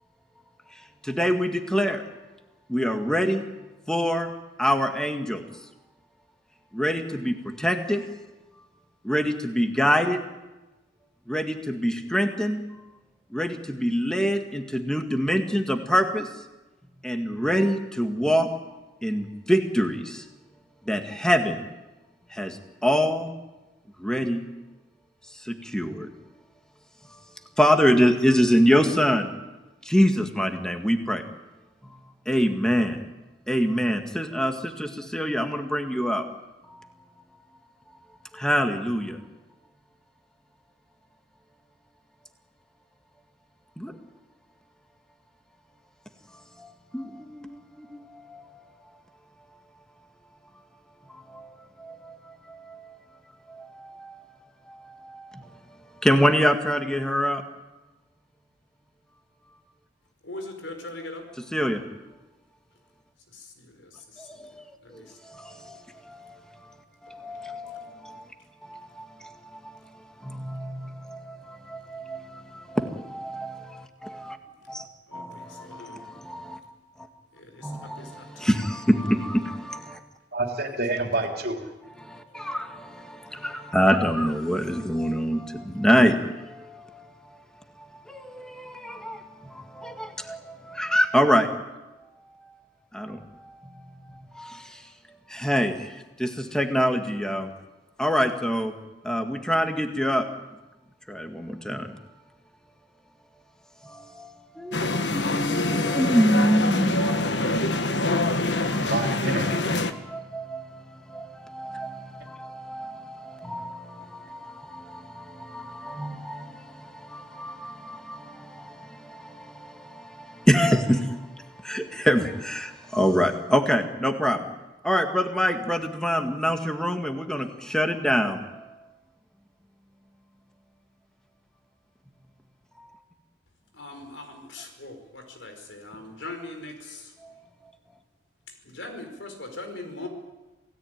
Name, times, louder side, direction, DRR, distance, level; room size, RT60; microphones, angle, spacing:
voice 1, 1.0-2.0 2.7-3.5 3.9-4.3 4.6-5.4 6.7-8.0 9.0-10.2 11.3-12.6 13.3-16.3 17.0-18.5 19.0-20.2 20.9-21.6 22.3-23.3 24.0-24.5 25.4-26.1 27.1-27.2 27.6-29.3 29.8-31.2 32.3-33.0 33.5-36.2 36.7-36.9 38.3-39.2 43.8-43.9 46.6-48.5 51.3-53.0 53.5-54.2 54.7-55.5 56.0-57.4 61.4-61.8 64.2-64.6 64.9-66.7 67.0-68.2 68.7-69.8 70.2-74.4 74.7-74.9 75.1-76.6 77.6-80.0 82.0-87.1 87.8-91.5 92.9-93.9 94.1-94.8 95.3-95.9 96.2-97.5 98.0-98.7 99.0-100.3 101.1-101.9 103.8-107.2 108.6-109.6 109.9-124.5 124.8-128.8 132.8-132.9 137.2-137.3, equal, 5° left, 5 dB, 1.9 m, -26 dB
voice 2, 60.2-61.3 63.3-64.5 64.8-65.1 75.1-76.1 77.3-78.5 133.7-137.1 138.6-140.1, left 2 dB, 90° left, 5 dB, 5.1 m, -41 dB
voice 3, 80.3-81.6 108.8-109.6, right 2 dB, 55° right, 3 dB, 3.3 m, -28 dB
sound 1, 104.7-109.9, left 2 dB, 70° left, 1.5 m, -25 dB
28.0 x 17.5 x 9.4 m, 1.1 s
head